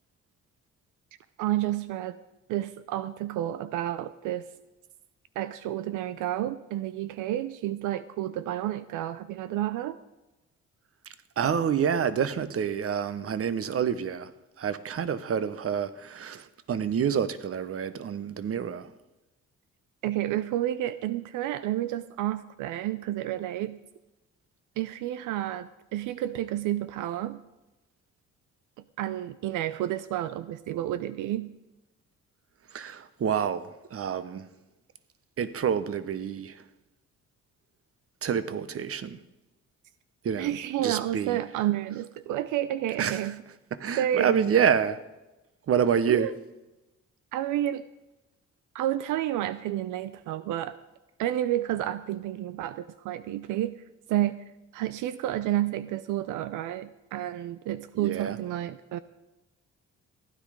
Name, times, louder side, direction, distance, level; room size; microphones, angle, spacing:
voice 1, 1.4-2.2 2.5-4.5 5.4-10.0 20.0-23.8 24.8-27.4 29.0-31.5 40.4-43.4 44.0-44.3 46.1-46.3 47.3-47.8 48.7-50.8 51.2-53.8 54.1-54.4 54.7-59.0, right 13 dB, 90° right, 0.6 m, -30 dB
voice 2, 11.4-14.3 14.6-18.9 32.7-34.5 35.4-36.6 38.2-39.2 40.2-40.5 40.8-41.4 43.0-43.3 43.8-45.0 45.7-46.3 57.9-58.4, right 7 dB, 50° right, 1.0 m, -28 dB
15.5 x 10.0 x 5.1 m
cardioid pair, 90°, 30 cm